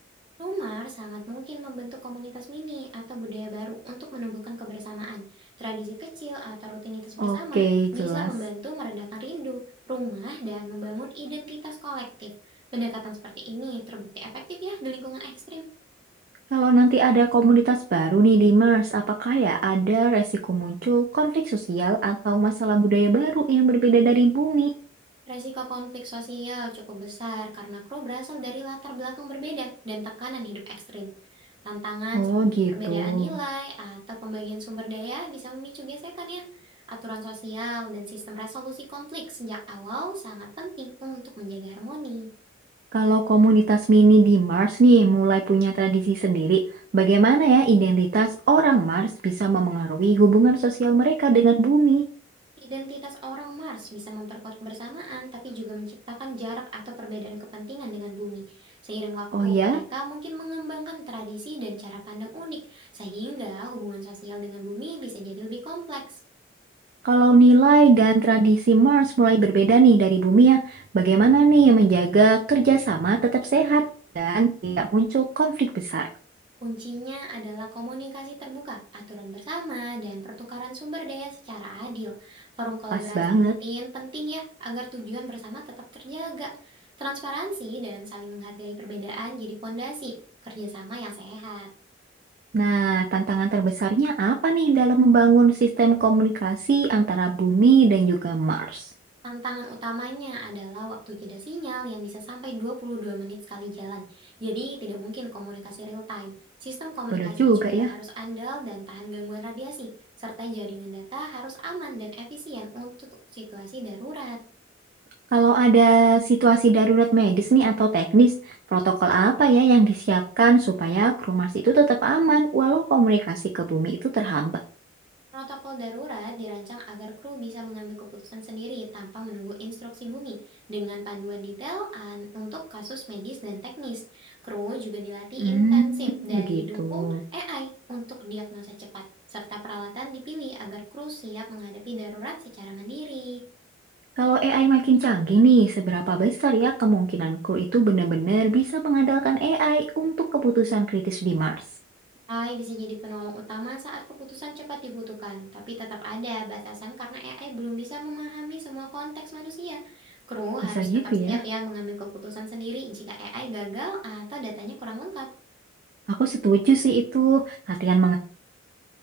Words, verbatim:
Rumah sangat mungkin membentuk komunitas mini atau budaya baru untuk menumbuhkan kebersamaan. Tradisi kecil atau rutinitas bersama Oke, bisa jelas. membantu meredakan rindu rumah dan membangun identitas kolektif. Pendekatan seperti ini terbukti efektif ya di lingkungan ekstrim. Kalau nanti ada komunitas baru nih di Mars, apakah ya ada resiko muncul konflik sosial atau masalah budaya baru yang berbeda dari bumi? Resiko konflik sosial cukup besar karena kru berasal dari latar belakang berbeda dan tekanan hidup ekstrim. Tantangan Oh seperti gitu. perbedaan nilai atau pembagian sumber daya bisa memicu gesekan ya. Aturan sosial dan sistem resolusi konflik sejak awal sangat penting untuk menjaga harmoni. Kalau komunitas mini di Mars nih mulai punya tradisi sendiri, bagaimana ya identitas orang Mars bisa memengaruhi hubungan sosial mereka dengan bumi? Identitas orang Mars bisa memperkuat kebersamaan, tapi juga menciptakan jarak atau perbedaan kepentingan dengan bumi. Seiring Oh waktu, ya? mereka mungkin mengembangkan tradisi dan cara pandang unik, sehingga hubungan sosial dengan bumi bisa jadi lebih kompleks. Kalau nilai dan tradisi Mars mulai berbeda nih dari bumi ya, bagaimana nih menjaga kerjasama tetap sehat dan tidak muncul konflik besar? Kuncinya adalah komunikasi terbuka, aturan bersama, dan pertukaran sumber daya secara adil. Forum Pas kolaborasi banget. rutin penting ya, agar tujuan bersama tetap terjaga. Transparansi dan saling menghargai perbedaan jadi fondasi kerjasama yang sehat. Nah, tantangan terbesarnya apa nih dalam membangun sistem komunikasi antara bumi dan juga Mars? Tantangan utamanya adalah waktu jeda sinyal yang bisa sampai dua puluh dua menit sekali jalan. Jadi tidak mungkin komunikasi real time. Sistem Benar komunikasi juga juga ya. harus andal dan tahan gangguan radiasi, serta jaringan data harus aman dan efisien untuk situasi darurat. Kalau ada situasi darurat medis nih atau teknis, protokol apa ya yang disiapkan supaya kru Mars itu tetap aman walau komunikasi ke bumi itu terhambat? Protokol darurat dirancang agar kru bisa mengambil keputusan sendiri tanpa menunggu instruksi bumi dengan panduan detail an- untuk kasus medis dan teknis. Kru juga dilatih Hmm, intensif dan begitu. didukung A I untuk diagnosa cepat, serta peralatan dipilih agar kru siap menghadapi darurat secara mandiri. Kalau A I makin canggih nih, seberapa besar ya kemungkinan kru itu benar-benar bisa mengandalkan A I untuk keputusan kritis di Mars? A I bisa jadi penolong utama saat keputusan cepat dibutuhkan, tapi tetap ada batasan karena A I belum bisa memahami semua konteks manusia. Kru Bisa harus gitu tetap ya. siap ya mengambil keputusan sendiri jika A I gagal atau datanya kurang lengkap. Aku setuju sih itu latihan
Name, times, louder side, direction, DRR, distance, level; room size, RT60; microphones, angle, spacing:
voice 1, 0.4-7.6 7.9-9.6 9.9-12.3 12.7-15.7 25.3-32.3 32.7-42.3 52.6-66.2 76.6-90.1 90.4-91.7 99.2-106.3 106.6-109.9 110.2-114.4 125.3-139.0 139.3-143.4 152.3-165.3, right 1 dB, 25° right, -2 dB, 1.0 m, -36 dB
voice 2, 7.2-8.3 16.5-24.7 32.1-33.4 42.9-46.6 46.9-52.0 59.3-59.8 67.0-73.8 74.2-76.1 82.9-83.5 92.5-98.9 107.1-107.9 115.3-124.6 135.4-137.2 144.2-151.6 160.8-161.4 166.2-168.2, right 4 dB, 50° right, 4 dB, 0.3 m, -20 dB
3.3 x 2.8 x 3.2 m, 0.43 s
head